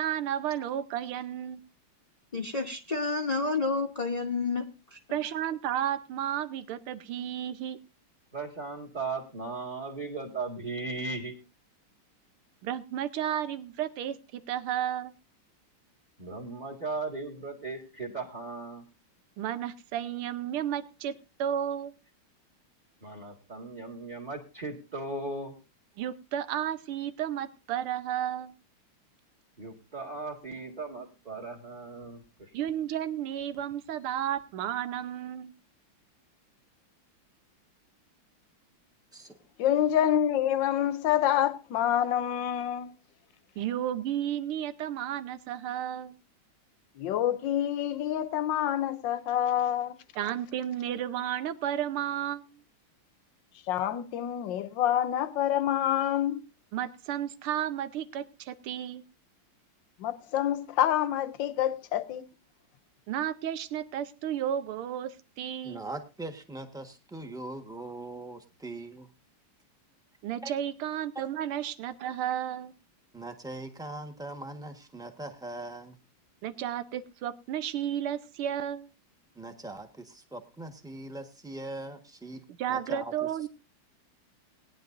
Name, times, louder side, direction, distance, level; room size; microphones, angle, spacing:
voice 1, 0.0-1.6 5.1-7.8 12.6-15.1 19.4-21.1 21.4-21.9 26.0-28.5 32.5-35.5 43.6-46.2 50.1-52.6 56.7-59.0 63.1-65.8 70.2-72.7 76.4-78.9 82.6-83.5, right 10 dB, 85° right, 1.8 m, -32 dB
voice 2, 2.3-5.0, left 3 dB, 35° left, 0.7 m, -30 dB
voice 3, 8.3-11.4 16.2-18.8 23.0-25.5 29.6-32.2, right 3 dB, 20° right, 1.8 m, -37 dB
voice 4, 39.6-42.9 47.0-49.9 53.7-56.4 60.0-62.2, left 11 dB, 70° left, 1.3 m, -27 dB
voice 5, 65.6-69.1 70.4-70.5 71.1-71.3 73.1-76.0 79.3-82.4 82.7-83.1, right 2 dB, ahead, 1.0 m, -41 dB
20.0 x 10.0 x 2.6 m
omnidirectional pair, 2.3 m